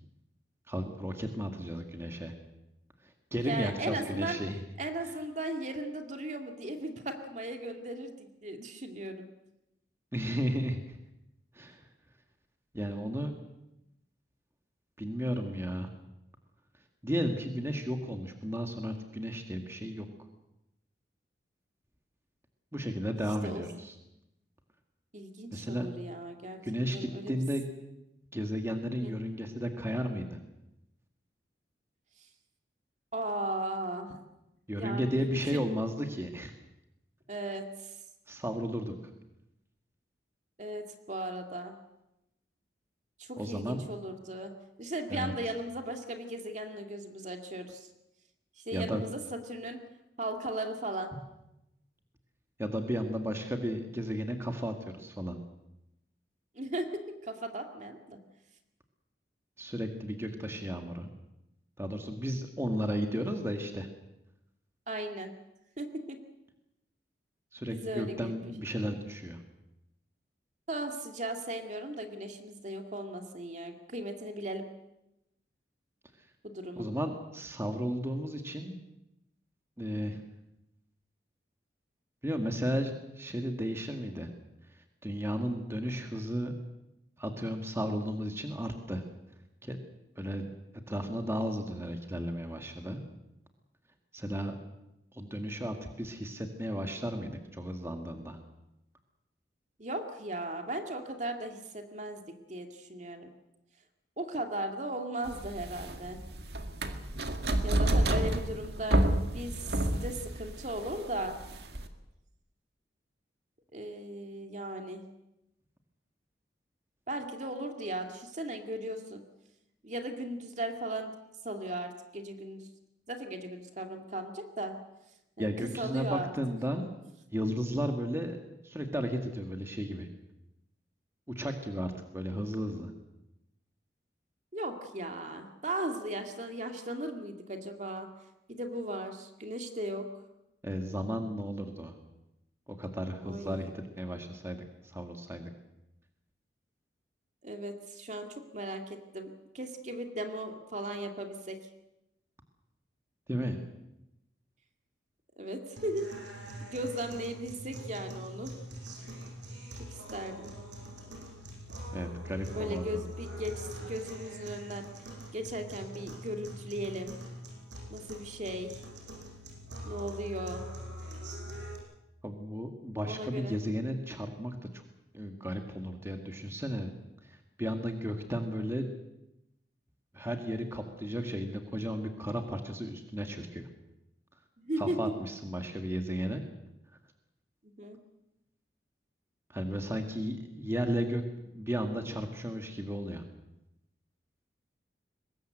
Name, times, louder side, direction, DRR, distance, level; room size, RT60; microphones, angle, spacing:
voice 1, 0.7-2.3 3.0-4.6 10.1-11.0 11.5-11.8 12.7-13.4 15.0-15.9 17.0-20.1 22.7-23.9 25.5-25.9 26.6-27.6 28.3-30.4 34.7-36.6 38.3-38.9 43.4-43.8 45.1-45.3 48.7-49.0 52.6-55.4 59.6-61.1 61.8-63.9 67.5-69.4 76.8-78.8 79.8-80.2 82.2-84.3 85.0-86.5 87.2-89.0 89.6-89.8 90.2-90.5 90.9-93.0 94.1-94.5 95.1-98.4 107.9-108.5 125.4-126.9 127.3-128.4 128.6-130.1 131.3-132.9 140.6-141.9 142.8-145.5 153.3-153.6 161.9-163.0 172.2-174.8 175.1-176.9 177.2-178.9 180.1-183.7 184.8-186.4 189.5-191.2 191.5-193.2, equal, 15° right, 5 dB, 2.0 m, -34 dB
voice 2, 3.4-4.4 4.8-9.3 23.4-23.8 25.1-26.6 26.9-27.3 29.0-29.1 33.1-34.2 34.8-35.6 37.3-38.0 40.6-41.7 43.2-44.5 44.8-47.9 48.6-49.8 50.2-51.1 56.6-56.9 57.2-58.2 64.9-65.3 65.8-66.2 67.7-68.3 70.7-74.7 76.4-76.9 99.8-102.2 102.5-103.3 104.2-106.2 107.6-109.0 109.3-111.4 113.7-115.0 117.1-119.2 119.8-121.2 121.4-122.7 123.1-124.7 125.4-126.3 134.5-138.1 138.5-140.1 143.2-143.7 147.4-151.6 155.4-156.1 156.6-158.5 160.1-160.5 162.5-164.9 165.3-167.1 167.9-168.8 169.8-170.6 173.0-173.5 184.6-185.0 187.6-188.0, right 1 dB, 40° right, 5 dB, 2.2 m, -37 dB
sound 1, 105.3-111.9, right 1 dB, 65° right, 2.0 m, -30 dB
sound 2, 155.8-171.8, equal, 90° right, 7.6 m, -43 dB
23.5 x 20.5 x 7.9 m, 0.87 s
head